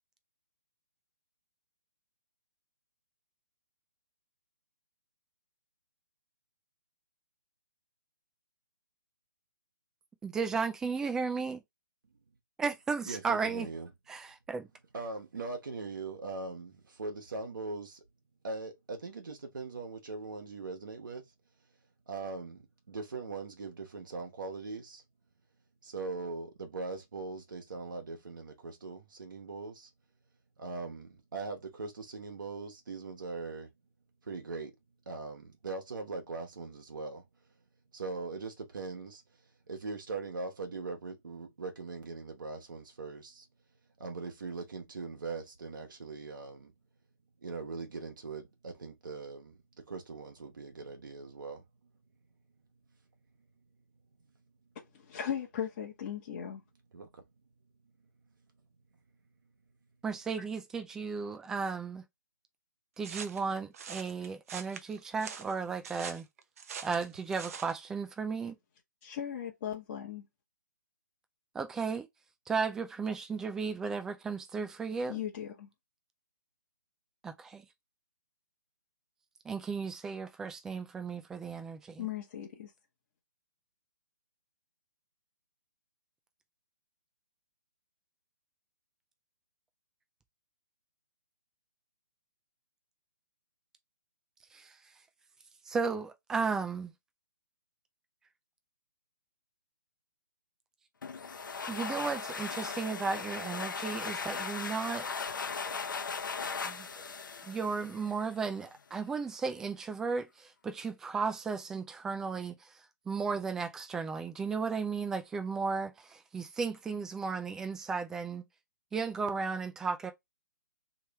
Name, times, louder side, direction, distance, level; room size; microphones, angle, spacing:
voice 1, 10.2-11.6 12.6-13.7 14.1-14.7 60.0-62.0 63.0-66.2 66.8-68.5 71.5-72.1 72.5-75.2 77.2-77.6 79.5-82.1 94.5-94.7 95.7-96.9 101.7-105.1 106.6-106.9 107.5-112.6 113.1-118.4 118.9-120.1, right 5 dB, 5° right, 0.3 m, -34 dB
voice 2, 13.1-13.9 14.9-18.0 18.4-21.3 22.1-25.0 25.8-29.9 30.6-33.7 34.2-34.7 35.1-37.2 37.9-39.2 39.7-43.5 44.0-46.7 47.4-51.6 56.9-57.2 60.4-60.5, right 3 dB, 80° right, 1.2 m, -41 dB
voice 3, 55.0-56.6 69.0-70.3 75.1-75.7 82.0-82.7, left 9 dB, 35° left, 0.9 m, -37 dB
sound 1, 63.0-67.8, right 6 dB, 45° right, 0.6 m, -44 dB
sound 2, 101.0-108.5, left 5 dB, 80° left, 0.7 m, -38 dB
3.3 x 3.1 x 2.9 m
hypercardioid pair, 155°, 11 cm